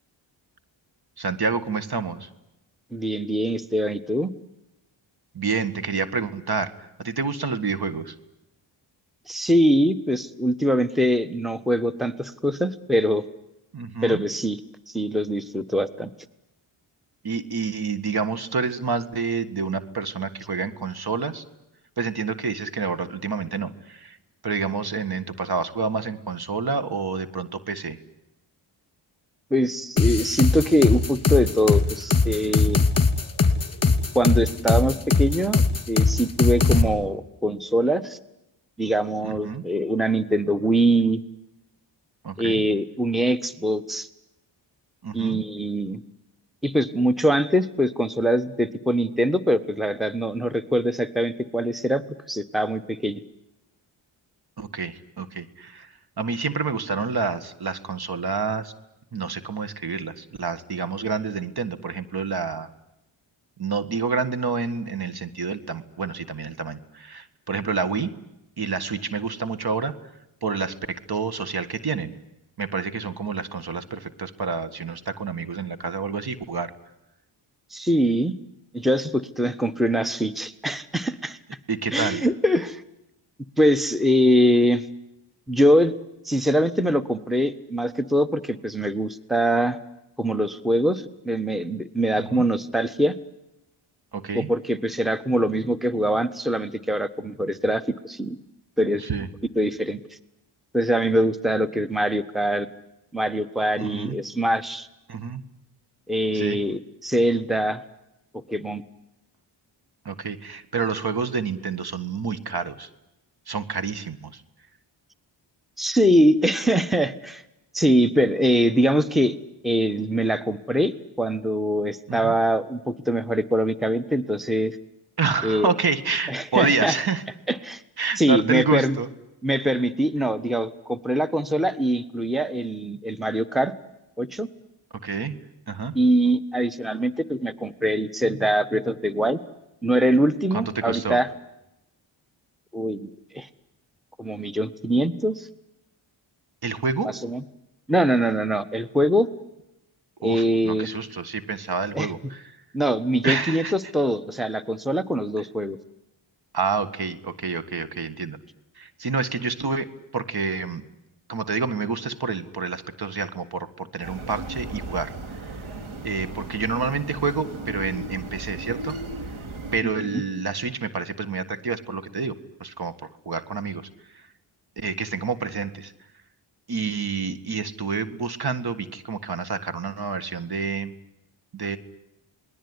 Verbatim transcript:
Santiago, ¿cómo estamos? Bien, bien, Esteban, ¿y tú? Bien, te quería preguntar, ¿a ti te gustan los videojuegos? Sí, pues últimamente no juego tantas cosas, pero, pero Ujú. pues sí, sí los disfruto bastante. Y, y, digamos, tú eres más de, de una persona que juega en consolas. Pues entiendo que dices que ahora últimamente no, pero digamos, en, en tu pasado, ¿has jugado más en consola o de pronto P C? Pues eh, siento que un poquito de todo. Pues eh, cuando estaba más pequeño, eh, sí tuve como consolas, digamos, Ujú. eh, una Nintendo Wii, Ok. eh, un Xbox. Ujú. Y, y pues mucho antes, pues consolas de tipo Nintendo, pero pues la verdad no, no recuerdo exactamente cuáles eran porque pues, estaba muy pequeño. Ok, ok. A mí siempre me gustaron las, las consolas, no sé cómo describirlas, las, digamos, grandes de Nintendo. Por ejemplo, la, no digo grande no en, en el sentido del tamaño, bueno, sí, también el tamaño. Por ejemplo, la Wii y la Switch me gusta mucho ahora por el aspecto social que tienen. Me parece que son como las consolas perfectas para si uno está con amigos en la casa o algo así, jugar. Sí, yo hace poquito me compré una Switch. ¿Y qué tal? Pues eh, yo sinceramente me lo compré más que todo porque pues me gusta como los juegos, me, me, me da como Ujú. nostalgia Ok, o porque pues era como lo mismo que jugaba antes, solamente que ahora con mejores gráficos y historias sí. un poquito diferentes. Entonces a mí me gusta lo que es Mario Kart, Mario Ujú. Party, Smash, Ujú. Sí. eh, Zelda, Pokémon. Ok, pero los juegos de Nintendo son muy caros, son carísimos. Sí, sí, pero eh, digamos que eh, me la compré cuando Ujú. estaba un poquito mejor económicamente, entonces Ok, eh, podías sí, darte el me, per- gusto. me permití, no, digamos, compré la consola y incluía el, el Mario Kart ocho Ok, ajá. y adicionalmente pues me compré el Zelda Breath of the Wild. No era el ¿Cuánto último, te costó? ahorita, uy, eh, como millón quinientos, ¿El más o juego? menos. No, no, no, no, no. El juego, Uf, no, qué eh, susto, sí, pensaba del juego. no, millón quinientos todo, o sea, la consola con los dos juegos. Ah, ok, ok, ok, ok, entiendo. Sí, no, es que yo estuve porque, mm, como te digo, a mí me gusta es por el, por el aspecto social, como por, por tener un parche y jugar. Eh, porque yo normalmente juego, pero en, en P C, ¿cierto? Pero Ujú. el- la Switch me parece pues muy atractiva, es por lo que te digo, pues como por jugar con amigos, eh, que estén como presentes. Y, y estuve buscando, vi que como que van a sacar una nueva versión de, de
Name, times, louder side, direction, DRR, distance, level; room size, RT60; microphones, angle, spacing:
voice 1, 1.2-2.3 5.3-8.2 13.7-14.2 17.2-21.4 22.0-24.2 24.4-28.0 36.7-36.9 39.2-39.6 42.2-42.6 45.0-45.4 54.6-58.7 59.1-62.7 63.6-68.1 68.6-69.9 70.4-72.1 72.6-76.7 81.7-82.2 92.2-92.4 94.1-94.5 99.0-99.3 103.8-104.2 105.1-105.4 106.3-106.6 110.1-112.9 113.5-114.4 122.1-122.3 125.2-127.2 128.0-129.1 135.0-135.4 135.7-136.0 140.5-141.2 146.6-147.1 150.2-152.6 153.2-153.7 156.5-158.4 158.8-160.8 161.3-165.6 166.0-169.0 169.7-172.4 172.6-172.9 173.3-174.3 174.8-175.9 176.7-180.9 181.5-181.8, right 5 dB, 50° right, 11 dB, 1.9 m, -28 dB
voice 2, 2.9-4.3 9.3-13.2 14.0-14.6 14.9-16.1 29.5-32.8 34.1-35.6 35.9-38.2 38.8-41.2 42.4-44.1 45.1-46.0 46.6-53.2 77.7-78.3 78.7-81.4 81.9-82.8 83.6-84.9 85.5-85.9 86.2-89.8 90.2-93.1 94.3-98.4 98.8-99.0 99.6-100.0 100.7-102.7 103.1-104.9 106.1-107.8 108.3-108.8 115.8-117.4 117.7-119.3 119.6-124.8 125.4-125.7 126.3-126.9 127.5-127.8 128.2-128.9 129.4-133.7 134.2-134.5 135.9-139.4 139.8-141.3 142.7-143.5 144.2-145.5 147.2-147.4 147.9-149.3 150.2-150.9 151.9-152.1 152.7-155.8 170.0-170.2, equal, ahead, 14 dB, 1.4 m, -23 dB
sound 1, 30.0-36.8, left 4 dB, 30° left, 2.8 m, -19 dB
sound 2, 164.0-169.8, right 2 dB, 75° right, 2.9 m, -35 dB
27.5 x 20.0 x 9.8 m, 0.91 s
cardioid pair, 65°, 49 cm